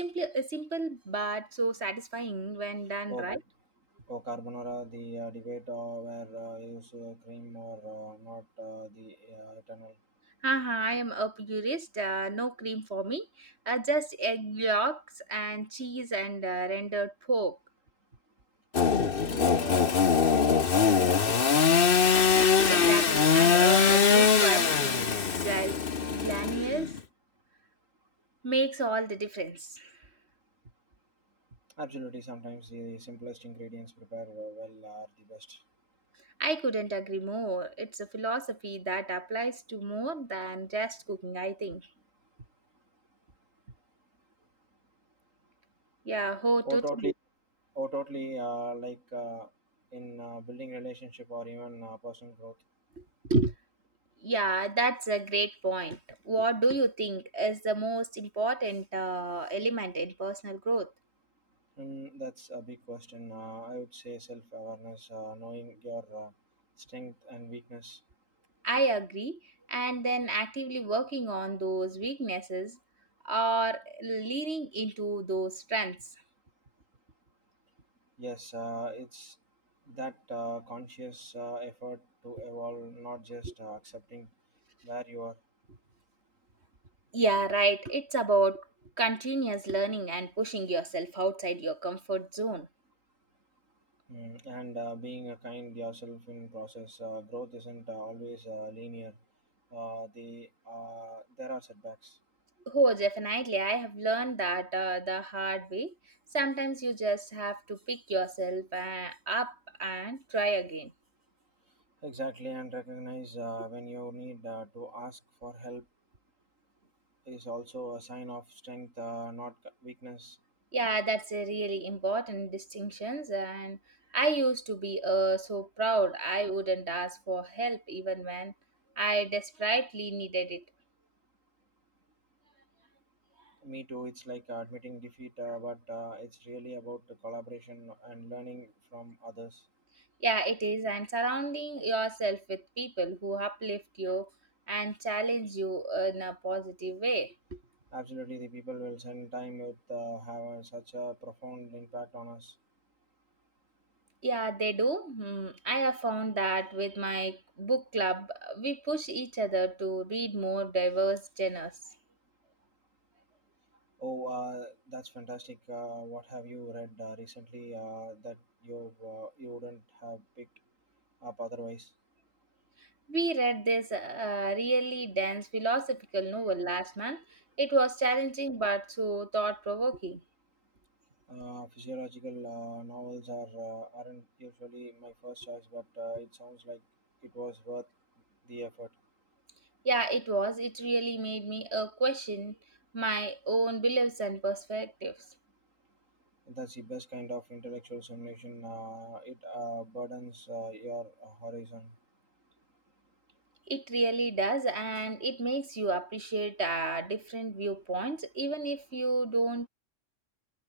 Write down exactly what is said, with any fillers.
Simply, uh, simple but so satisfying when done Oh, right. oh carbonara, the uh, debate uh, where uh, use uh, cream or uh, not uh, the uh, eternal. Haha, I am a purist. Uh, no cream for me. Uh, just egg yolks and cheese and uh, rendered pork. Exactly, and a, a good crust, gal- granulous makes all the difference. Absolutely, sometimes the simplest ingredients prepared uh, well are the best. I couldn't agree more. It's a philosophy that applies to more than just cooking, I think. Yeah, oh, Oh, totally. totally. Oh, totally. Uh, like uh, in uh, building relationship or even uh, personal growth. Yeah, that's a great point. What do you think is the most important uh, element in personal growth? Mm, that's a big question. Uh, I would say self-awareness, uh, knowing your uh, strength and weakness. I agree. And then actively working on those weaknesses or leaning into those strengths. Yes, uh, it's that uh, conscious uh, effort to evolve, not just uh, accepting where you are. Yeah, right. It's about continuous learning and pushing yourself outside your comfort zone. Mm, and uh, being a kind yourself in process. Uh, growth isn't uh, always uh, linear. Uh, the uh, there are setbacks. Oh, definitely. I have learned that uh, the hard way. Sometimes you just have to pick yourself uh, up and try again. Exactly, and recognize uh, when you need uh, to ask for help is also a sign of strength, uh, not weakness. Yeah, that's a really important distinction. And I used to be uh, so proud I wouldn't ask for help even when I desperately needed it. Me too. It's like admitting defeat, uh, but uh, it's really about the collaboration and learning from others. Yeah, it is. And surrounding yourself with people who uplift you and challenge you in a positive way. Absolutely, the people will spend time with uh, have a, such a profound impact on us. Yeah, they do. Hmm, I have found that with my book club, we push each other to read more diverse genres. Oh, uh, that's fantastic! Uh, what have you read uh, recently uh, that you uh, you wouldn't have picked up otherwise? We read this uh, really dense philosophical novel last month. It was challenging but so thought provoking. Uh, physiological uh, novels are uh, aren't usually my first choice, but uh, it sounds like it was worth the effort. Yeah, it was. It really made me uh, question my own beliefs and perspectives. That's the best kind of intellectual simulation. Uh, it uh, burdens uh, your horizon. It really does, and it makes you appreciate uh, different viewpoints, even if you don't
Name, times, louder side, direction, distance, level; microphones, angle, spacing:
voice 1, 0.0-3.4 10.4-15.0 15.3-17.6 22.7-26.9 28.4-29.9 36.4-41.9 46.1-47.1 53.3-53.5 54.2-56.0 56.3-60.9 68.6-69.4 69.7-72.8 73.2-76.0 83.4-83.5 87.1-88.6 89.0-92.7 102.7-105.9 106.3-110.9 120.7-123.8 124.1-128.5 129.0-130.6 140.2-144.3 144.7-147.3 154.2-161.8 173.1-177.2 177.6-180.2 189.8-192.5 192.9-195.2 203.7-209.7, right 3 dB, 55° right, 4.3 m, -30 dB
voice 2, 4.1-9.9 18.9-21.8 31.8-35.6 46.6-47.1 47.7-49.5 49.9-52.5 61.8-66.3 66.9-68.0 78.2-79.3 79.9-84.3 84.8-85.3 94.1-99.2 99.7-102.2 112.0-115.8 117.3-119.5 119.8-120.4 133.6-139.6 147.9-152.5 164.0-170.5 171.2-171.9 181.3-186.8 187.2-187.9 188.5-188.9 196.5-201.9, right 1 dB, 85° right, 8.5 m, -40 dB
Engine / Sawing, 18.7-27.0, left 6 dB, 45° left, 1.3 m, -23 dB
omnidirectional pair, 1.3 m